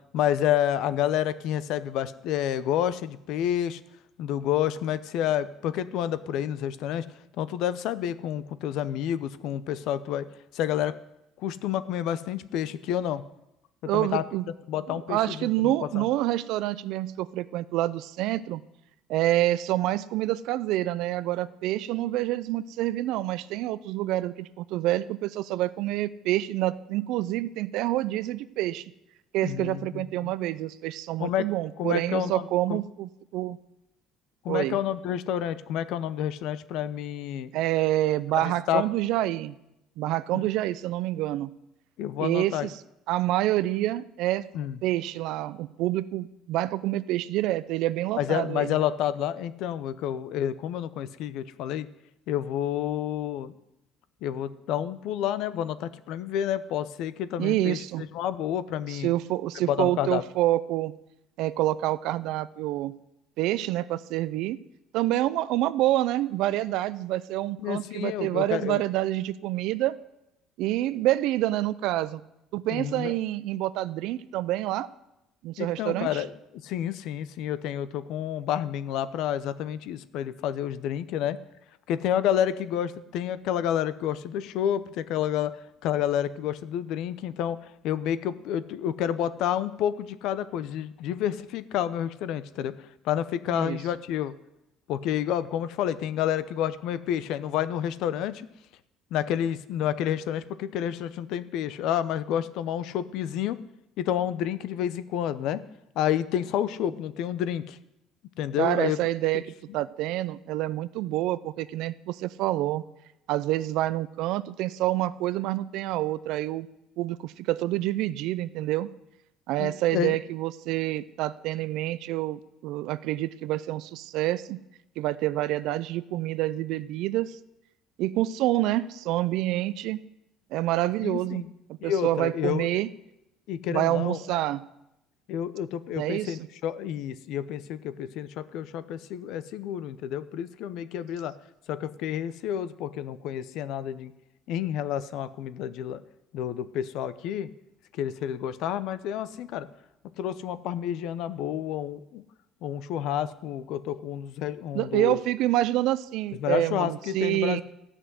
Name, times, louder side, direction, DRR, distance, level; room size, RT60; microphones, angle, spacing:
voice 1, 0.1-3.8 4.2-7.1 7.4-10.3 10.5-10.9 11.4-13.2 13.8-14.2 14.7-16.0 29.4-30.3 31.2-31.5 31.8-32.8 34.4-37.5 38.3-38.9 40.3-40.4 42.0-42.7 44.5-44.8 48.2-51.9 52.3-53.5 54.2-59.1 59.7-60.2 67.6-68.8 72.7-73.1 75.6-76.3 76.6-81.4 81.9-85.5 85.8-87.6 87.8-94.3 94.9-98.5 99.1-103.6 104.0-105.6 106.0-107.8 108.4-109.0 119.6-120.2 131.0-131.5 131.8-132.8 133.5-134.2 135.3-141.3 141.7-144.1 144.5-146.0 146.3-147.5 147.9-149.7 150.2-152.2 152.6-155.2 156.4-157.6, left 10 dB, 70° left, 15 dB, 0.7 m, -29 dB
voice 2, 13.9-14.4 14.9-18.6 19.1-28.8 29.3-33.6 34.5-34.8 37.5-39.6 40.0-41.5 42.2-42.7 43.1-44.4 44.8-48.8 57.4-58.0 58.9-60.9 61.4-62.9 63.4-64.6 64.9-70.0 70.6-72.2 72.5-74.9 75.4-76.2 93.5-93.8 108.6-109.5 109.7-112.8 113.3-116.7 117.0-118.9 119.5-124.6 125.0-127.4 128.0-130.0 130.5-131.4 131.8-132.9 133.7-134.6 135.9-136.3 154.7-157.6, right 15 dB, 75° right, 16 dB, 0.5 m, -27 dB
13.5 x 6.2 x 9.3 m, 0.87 s
cardioid pair, 120°, 0 cm